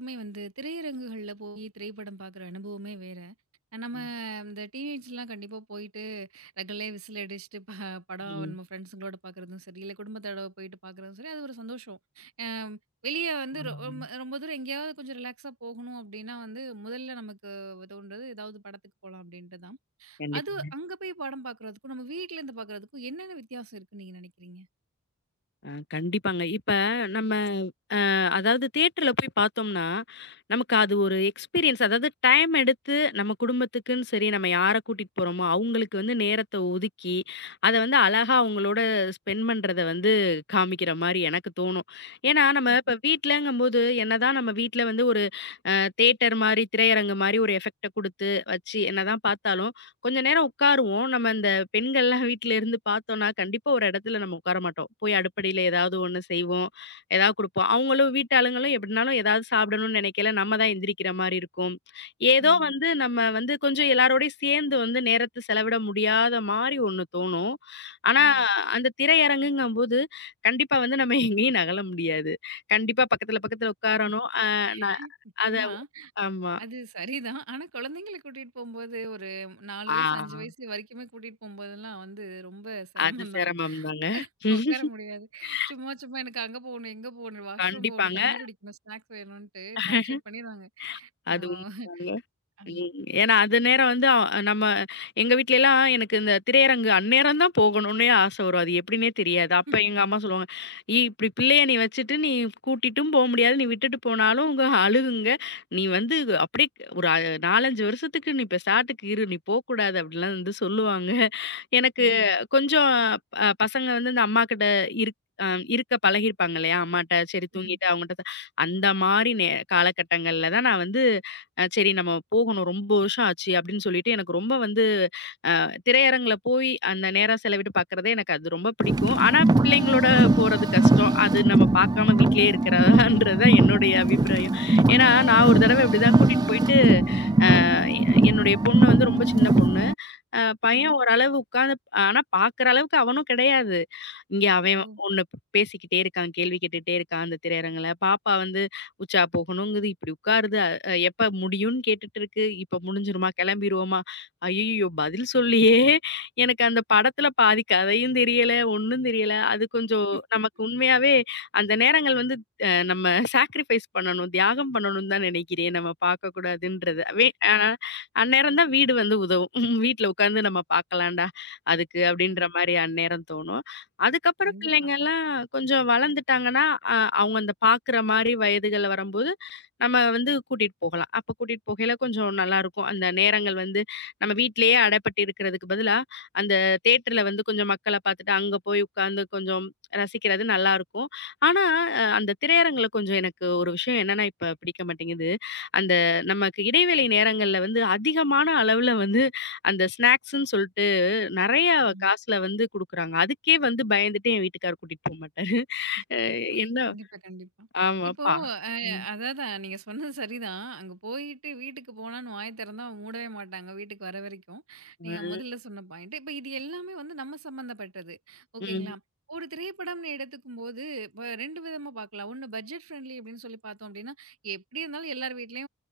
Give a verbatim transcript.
எல்லாருக்குமே வந்து திரையரங்குகள்ல போய் திரைப்படம் பார்க்குற அனுபவமே வேற. நம்ம ம். இந்த டீனேஜ்லாம் கண்டிப்பா போயிட்டு ரகளே விசில் அடிச்சுட்டு ப படம் ம். நம்ம ஃப்ரெண்ட்ஸுங்களோட பார்க்குறதும் சரி, இல்ல குடும்பத்தோட போயிட்டு பார்க்குறதும் சரி, அது ஒரு சந்தோஷம். அ வெளிய வந்து ரொ ரொம்ப ம். ரொம்ப தூரம் எங்கேயாவது கொஞ்சம் ரிலாக்ஸா போகணும் அப்டின்னா வந்து முதல்ல நமக்கு தோன்றது ஏதாவது படத்துக்கு போலாம் அப்டின்ட்டு தான். அது கண்டிப்பாங்க. அங்க போய் படம் பார்க்குறதுக்கும், நம்ம வீட்ல இருந்து பார்க்குறதுக்கும் என்னென்ன வித்தியாசம் இருக்குன்னு நீங்க நினைக்கிறீங்க? அ கண்டிப்பாங்க. இப்ப நம்ம அ அதாவது தியேட்டர்ல போய் பார்த்தோம்னா, நமக்கு அது ஒரு எக்ஸ்பீரியன்ஸ். அதாவது டைம் எடுத்து நம்ம குடும்பத்துக்குன்னு சரி, நம்ம யார கூட்டிட்டு போறோமோ, அவங்களுக்கு வந்து நேரத்த ஒதுக்கி, அத வந்து அழகா அவங்களோட ஸ்பெண்ட் பண்றத வந்து காமிக்கிற மாரி எனக்கு தோணும். ஏன்னா, நம்ம இப்ப வீட்லங்கும்போது என்னதான் நம்ம வீட்ல வந்து ஒரு அ தியேட்டர் மாரி, திரையரங்கு மாரி ஒரு எஃபெக்ட்ட குடுத்து வச்சு என்னதான் பார்த்தாலும், கொஞ்ச நேரம் உட்காருவோம். நம்ம இந்த பெண்கள்லாம் வீட்ல இருந்து பார்த்தோம்னா, கண்டிப்பா ஒரு இடத்துல நம்ம உட்கார மாட்டோம். போய் அடுப்படியில ஏதாவது ஒண்ணு செய்வோம். ஏதாவது குடுப்போம். அவங்களும் வீட்டு ஆளுங்களும் எப்படினாலும் ஏதாவது சாப்பிடணும்னு நெனைக்கையில நம்ம தான் எந்திரிக்கிற மாரி இருக்கும். ஏதோ ஆமா. வந்து நம்ம வந்து கொஞ்சம் எல்லாரோடையும் சேர்ந்து வந்து நேரத்த செலவிட முடியாத மாரி ஒண்ணு தோணும். ஆனா, ம். அந்த திரையரங்குங்கம்போது, கண்டிப்பா வந்து நம்ம எங்கேயும் நகல முடியாது. கண்டிப்பா பக்கத்துல பக்கத்துல உட்காரணும். அ நான் அத நிச்சயமா. ஆமா. அது சரிதான். ஆனா குழந்தைங்கள கூட்டிட்டு போம்போது ஒரு நாலு வயசு, அஞ்சு ஆ. வயசு வரைக்குமே கூட்டிட்டு போம்போதெல்லாம் வந்து ரொம்ப அது சிரமம் தான். சிரமம் தாங்க. உட்கார முடியாது. சும்மா சும்மா எனக்கு அங்க போகணும், இங்க போகணும், வாஷ்ரூம் போகணும், கண்டிப்பாங்க. தண்ணி குடிக்கணும், ஸ்நாக்ஸ் வேணுன்ட்டு டார்ச்சர் பண்ணிருவாங்க. அ அது உண்மதாங்க. ஆமா. ம். ஏன்னா, அது நேரம் வந்து அ நம்ம எங்க வீட்லலாம் எனக்கு இந்த திரையரங்கு அந்நேரம் தான் போகணும்னே ஆசை வரும். அது எப்படின்னே தெரியாது. அப்ப எங்க அம்மா சொல்லுவாங்க, "ஏய் இப்படி பிள்ளைய நீ வச்சுட்டு நீ கூட்டிட்டும் போ முடியாது. நீ விட்டுட்டு போனாலும் உங்க அழுகுங்க. நீ வந்து அப்படியே ஒரு அ நாலு, அஞ்சு வருஷத்துக்கு நீ பெசாட்டுக்கு இரு. நீ போக்கூடாது." அப்படிலாம் வந்து சொல்லுவாங்க. எனக்கு ம்ஹ்ம். கொஞ்சம் அ பசங்க வந்து இந்த அம்மாகிட்ட இருக் அ இருக்க பழகியிருப்பாங்க இல்லையா? அம்மாட்ட சரி ம்ஹ்ம். தூங்கிட்டு அவங்கட்ட அந்த மாரி நே காலகட்டங்கள்ல தான் நான் வந்து அ சரி நம்ம போகணும். ரொம்ப வருஷம் ஆச்சு அப்படின்னு சொல்லிட்டு எனக்கு ரொம்ப வந்து அ திரையரங்குல போய் அந்த நேரம் செலவிட்டு பார்க்குறதே எனக்கு அது ரொம்ப பிடிக்கும். ஆனா பிள்ளைங்களோட போறது கஷ்டம். அது நம்ம பார்க்காம வீட்லயே இருக்கிறதான்றது தான் என்னுடைய அபிப்பிராயம். ஏன்னா நான் ஒரு தடவ இப்படிதான் கூட்டிட்டு போயிட்டு அ என்னுடைய பொண்ணு வந்து ரொம்ப சின்ன பொண்ணு. அ ம்ஹ்ம். பையன் ஓரளவு உட்காந்து ஆனா பார்க்குற அளவுக்கு அவனும் கிடையாது. இங்க அவன் ஓ! ஒண்ணு பேசிக்கிட்டே இருக்கான், கேள்வி கேட்டுட்டே இருக்கான் அந்த திரையரங்குல. பாப்பா வந்து உச்சா போகணுங்குது, இப்படி உட்காருது. அ எப்ப முடியும்னு கேட்டுட்டு இருக்கு. இப்ப முடிஞ்சிருமா? கிளம்பிருவோமா? ஐய்யய்யோ! பதில் சொல்லியே எனக்கு அந்த படத்துல பாதி கதையும் தெரியல, ஒண்ணும் தெரியல. அது கொஞ்சம் நமக்கு உண்மையாவே அந்த நேரங்கள் வந்து அ நம்ம சாக்ரிஃபைஸ் பண்ணணும், தியாகம் பண்ணணும்னு தான் நினைக்கிறேன். நம்ம பார்க்கக்கூடாதுன்றது. வே ஆனா அந்நேரம் தான் வீடு வந்து உதவும். வீட்ல உட்காந்து நம்ம பார்க்கலாம்டா அதுக்கு அப்படின்ற மாரி அந்நேரம் தோணும். அதுக்கப்புறம் கண்டிப்பா. பிள்ளைங்கலாம் கொஞ்சம் வளர்ந்துட்டாங்கன்னா, அ அவங்க அந்த பார்க்குற மாரி வயதுகள்ல வரும்போது, நம்ம வந்து கூட்டிட்டு போகலாம். அப்ப கூட்டிட்டு போகையில கொஞ்சம் நல்லாருக்கும். அந்த நேரங்கள் வந்து நம்ம வீட்லயே அடைப்பட்டு இருக்கிறதுக்கு பதிலா, அந்த தியேட்டர்ல வந்து கொஞ்சம் மக்கள பார்த்துட்டு, அங்க போய் உட்கார்ந்து கொஞ்சம் ரசிக்கிறது நல்லாருக்கும். ஆனா, அ அந்த திரையரங்குல கொஞ்சம் எனக்கு ஒரு விஷயம் என்னன்னா, இப்ப பிடிக்க மாட்டேங்குது. அந்த நமக்கு இடைவேளை நேரங்கள்ல வந்து அதிகமான அளவுல வந்து அந்த ஸ்நாக்ஸ்ன்னு சொல்ட்டு நெறைய ம்ஹ்ம். காசுல வந்து குடுக்குறாங்க. அதுக்கே வந்து பயந்துட்டு என் வீட்டுக்காரர் கூட்டிட்டு போமாட்டாரு. அ என்ன கண்டிப்பா, கண்டிப்பா. இப்போ ஆமாப்பா. அ ம். அதான் நீங்க சொன்னது சரிதான். அங்க போயிட்டு வீட்டுக்கு போனான்னு வாய திறந்தா மூடவே மாட்டாங்க, வீட்டுக்கு வர வரைக்கும். நீங்க ம். முதல்ல சொன்ன பாயிண்ட். இப்ப இது எல்லாமே வந்து நம்ம சம்மந்தப்பட்டது. ஓகேங்களா? ம். ஒரு திரைப்படம்னு எடுத்துக்கும்போது, இப்ப ரெண்டு விதமா பார்க்கலாம். ஒண்ணு பட்ஜெட் ஃப்ரெண்ட்லி அப்படின்னு சொல்லி பார்த்தோம் அப்படின்னா, எப்படி இருந்தாலும் எல்லார் வீட்லயும்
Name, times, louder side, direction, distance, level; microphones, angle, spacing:
voice 1, 0.0-3.3 3.7-24.7 42.7-42.8 62.4-62.7 68.2-68.5 74.6-75.1 75.4-76.1 76.6-92.1 92.6-92.9 99.7-99.8 112.0-112.3 117.5-117.8 140.7-141.0 144.7-145.0 172.3-172.5 174.4-174.7 201.8-202.1 206.5-207.7 208.0-219.0 219.3-225.7, right 3 dB, 85° right, 3.5 m, -38 dB
voice 2, 25.6-47.7 48.0-75.0 75.4-75.8 76.2-76.6 79.9-80.5 83.0-84.7 85.4-85.7 87.6-88.4 89.8-90.2 90.8-91.0 91.3-92.2 92.7-115.1 115.4-145.3 145.5-204.8 205.0-206.9 207.7-208.4 208.8-209.0 215.0-215.4 218.6-218.9, left 4 dB, 50° left, 2.4 m, -24 dB
Car, 128.8-139.9, right 2 dB, 20° right, 0.4 m, -20 dB
head